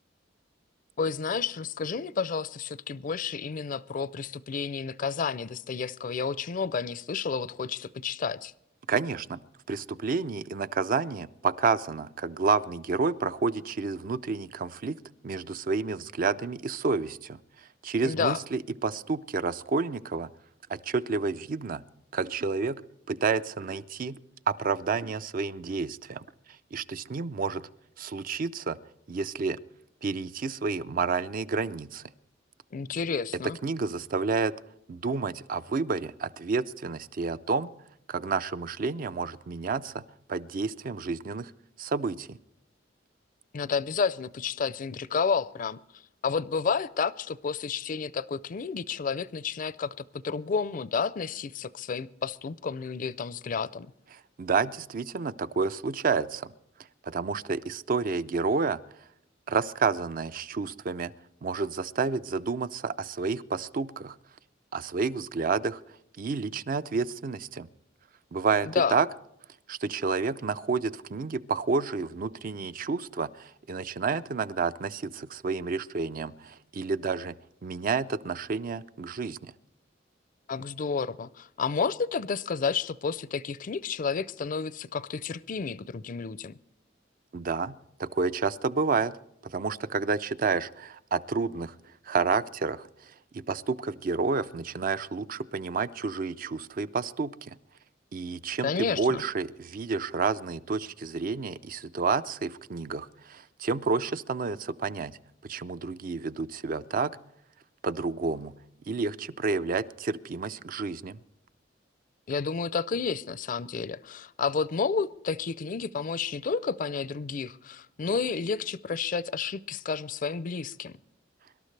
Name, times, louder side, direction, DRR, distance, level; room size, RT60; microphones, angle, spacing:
voice 1, 1.0-8.5 18.0-18.4 32.7-33.6 43.5-45.8 46.2-53.9 68.6-69.0 80.5-86.6 98.6-99.2 112.3-121.0, left 5 dB, 45° left, 19 dB, 0.4 m, -31 dB
voice 2, 8.9-9.4 9.7-15.0 15.2-17.4 17.8-20.3 20.7-21.8 22.1-22.8 23.1-24.2 24.5-26.2 26.7-27.7 28.0-28.8 29.1-29.6 30.0-32.0 33.6-34.5 34.9-37.7 38.1-40.0 40.3-41.5 41.8-42.4 54.4-56.5 57.0-58.8 59.5-61.1 61.4-64.2 64.7-65.8 66.2-67.7 68.3-69.1 69.7-77.3 77.6-79.5 87.3-89.1 89.5-91.7 92.1-92.9 93.5-97.5 98.1-105.2 105.4-107.2 107.8-108.5 108.9-111.2, right 4 dB, 45° right, 15 dB, 0.5 m, -30 dB
24.5 x 12.5 x 3.2 m, 0.76 s
head